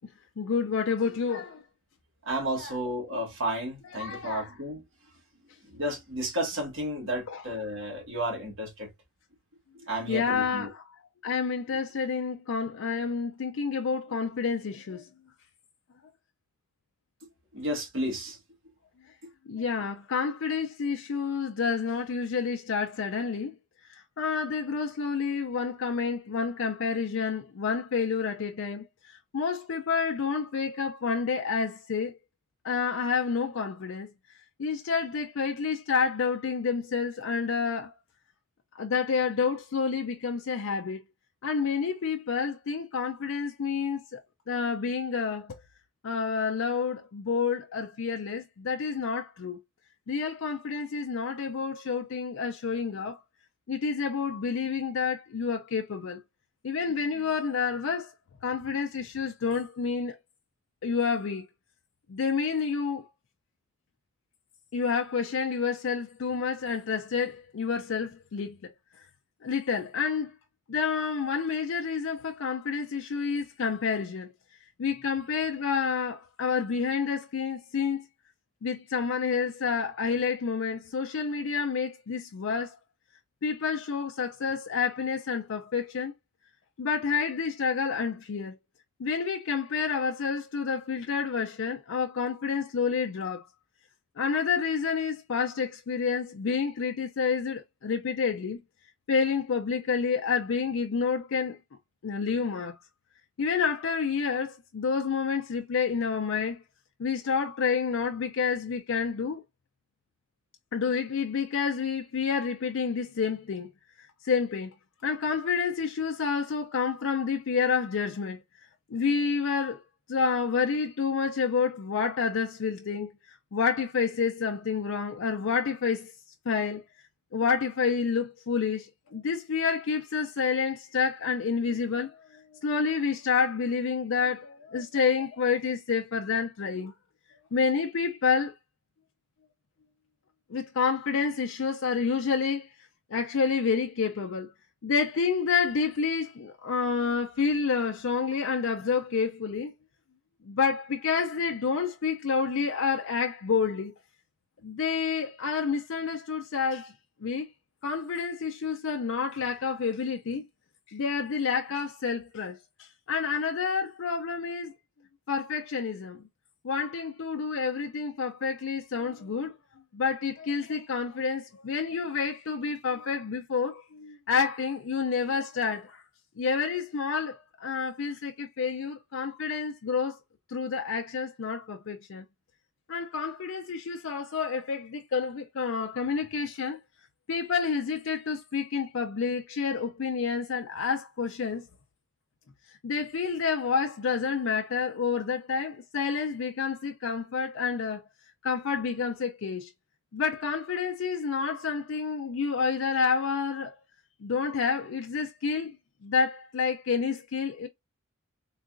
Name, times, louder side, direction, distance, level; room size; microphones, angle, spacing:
voice 1, 0.4-1.6 2.6-2.7 4.0-4.5 7.3-7.4 10.1-10.8 11.2-15.1 19.5-23.5 23.9-32.1 32.6-34.1 34.6-37.9 38.8-41.0 41.4-44.2 44.5-45.6 46.0-49.6 50.1-53.2 53.7-56.2 56.6-58.1 58.4-60.2 60.8-61.4 62.1-63.1 64.7-68.6 69.4-70.3 70.7-74.3 74.8-78.0 78.6-82.8 83.4-86.1 86.8-88.6 89.0-93.4 94.2-98.6 99.1-101.6 102.0-102.8 103.4-106.6 107.0-109.4 110.7-113.7 114.2-114.7 115.0-118.4 118.9-119.8 120.1-123.1 123.5-126.1 126.5-126.8 127.3-136.9 137.5-138.5 140.5-142.7 143.1-144.5 144.8-149.7 150.5-153.9 154.6-156.9 157.2-157.5 157.8-160.4 160.9-164.7 165.3-166.2 166.6-169.5 169.9-176.0 176.4-180.2 180.5-182.2 182.9-186.8 187.3-191.6 192.8-198.0 198.4-199.7 200.1-203.8 204.2-205.7 206.0-207.7, left 5 dB, 75° left, 0.4 m, -29 dB
voice 2, 2.2-4.8 5.6-8.9 9.9-10.7 17.5-18.4, equal, 70° right, 1.5 m, -32 dB
3.8 x 2.4 x 2.4 m
head